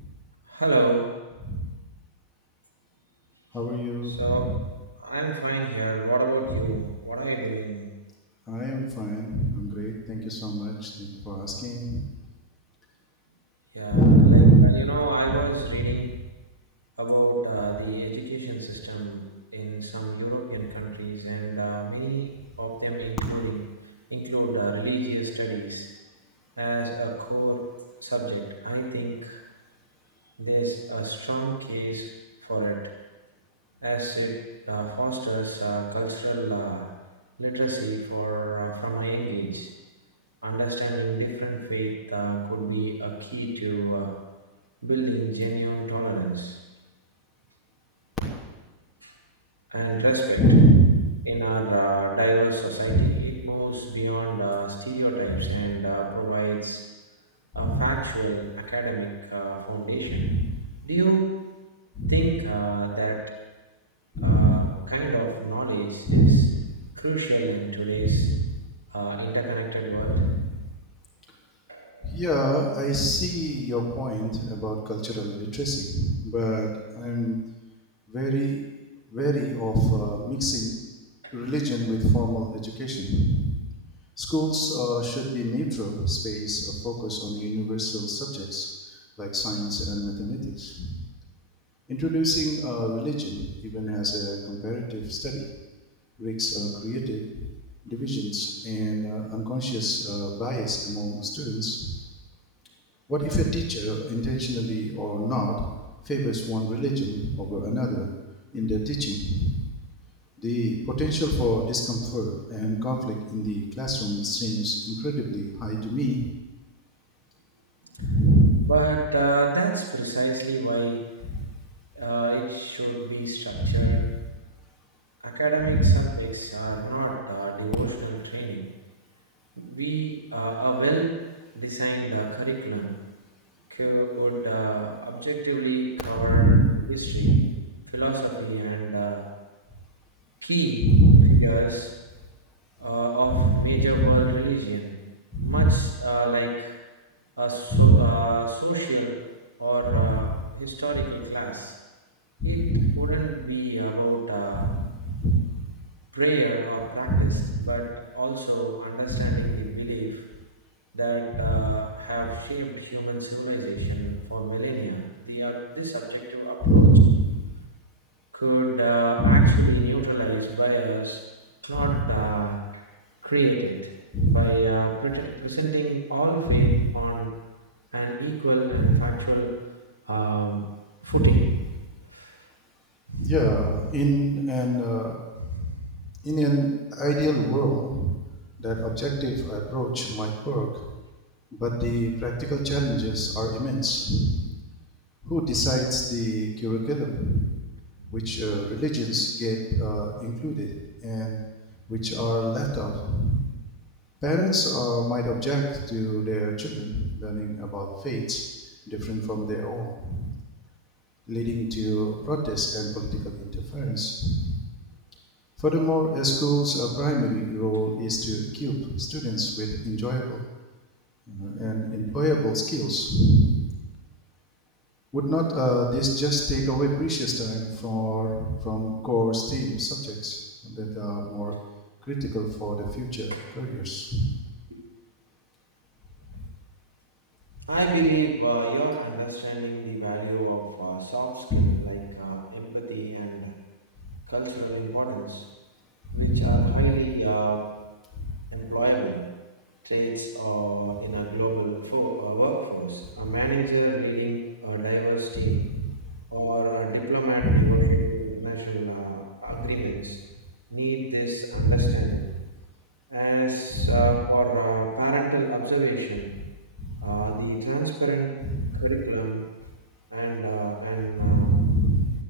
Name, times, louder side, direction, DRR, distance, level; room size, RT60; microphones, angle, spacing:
voice 1, 0.5-1.1 4.0-4.5 5.0-7.9 13.7-16.1 17.0-19.2 19.5-22.3 22.6-23.6 24.1-25.9 26.6-27.6 28.0-29.4 30.4-32.1 32.4-32.9 33.8-34.4 34.7-36.9 37.4-39.7 40.4-44.1 44.8-46.6 49.0-49.1 49.7-50.4 51.3-56.8 57.5-60.3 60.8-61.3 62.1-63.2 64.2-66.4 67.0-68.3 68.9-70.2 71.7-72.1 81.2-81.3 118.7-121.0 122.0-124.1 125.2-128.7 129.6-131.1 131.5-133.0 133.7-136.5 136.9-137.3 137.9-139.3 140.4-140.9 141.4-141.9 142.8-145.0 145.4-146.8 147.4-149.2 149.6-151.7 152.4-152.6 153.0-154.7 156.1-160.2 160.9-166.9 168.3-171.2 171.6-172.8 173.2-173.9 174.3-177.3 177.9-179.5 180.1-180.7 181.0-181.4 182.1-182.4 183.1-183.5 185.3-185.9 193.0-193.2 198.0-198.7 233.3-233.5 234.7-234.8 237.7-243.5 244.3-245.4 246.1-247.8 248.5-249.2 249.8-255.6 256.3-260.2 260.7-262.3 263.1-266.3 267.0-268.3 268.7-269.5 270.1-271.5, right 3 dB, 75° right, -1 dB, 1.8 m, -27 dB
voice 2, 3.5-4.5 6.7-6.8 8.5-12.0 13.9-15.0 15.3-15.4 15.7-15.8 50.4-51.1 52.9-53.2 55.3-55.4 57.6-57.8 60.1-60.6 62.0-62.2 64.1-64.7 66.1-66.6 68.0-68.4 70.0-70.4 72.0-77.4 78.1-78.6 79.1-80.7 81.3-83.5 84.2-88.7 89.2-90.9 91.9-95.4 96.2-97.2 97.9-101.8 103.1-105.5 106.1-108.0 108.5-109.6 110.4-116.2 118.0-118.7 121.3-121.4 123.5-124.1 125.6-126.0 136.2-136.6 137.0-137.4 140.8-141.4 143.3-144.3 145.3-145.8 147.7-148.1 149.8-150.1 152.4-153.1 154.5-155.4 157.1-157.6 159.1-159.6 161.3-161.6 163.8-164.0 166.6-167.3 169.2-169.8 171.7-172.1 174.1-174.5 176.4-176.8 178.7-179.0 181.1-181.4 183.2-185.1 186.2-188.1 188.6-190.7 191.6-194.4 195.2-197.4 198.1-200.7 201.0-201.4 201.9-203.4 204.2-208.4 208.9-210.3 211.3-214.5 215.6-220.4 221.3-223.6 225.1-231.5 232.1-234.3 241.5-241.8 246.1-246.9 253.2-253.3 255.4-255.9 257.4-258.1 259.5-259.7 261.5-262.1 263.8-264.1 266.8-267.2 268.5-268.9 271.2-272.1, right 1 dB, 15° left, -2 dB, 3.2 m, -24 dB
13.5 x 9.9 x 8.1 m, 1.2 s
figure-of-eight pair, 90°, 0 cm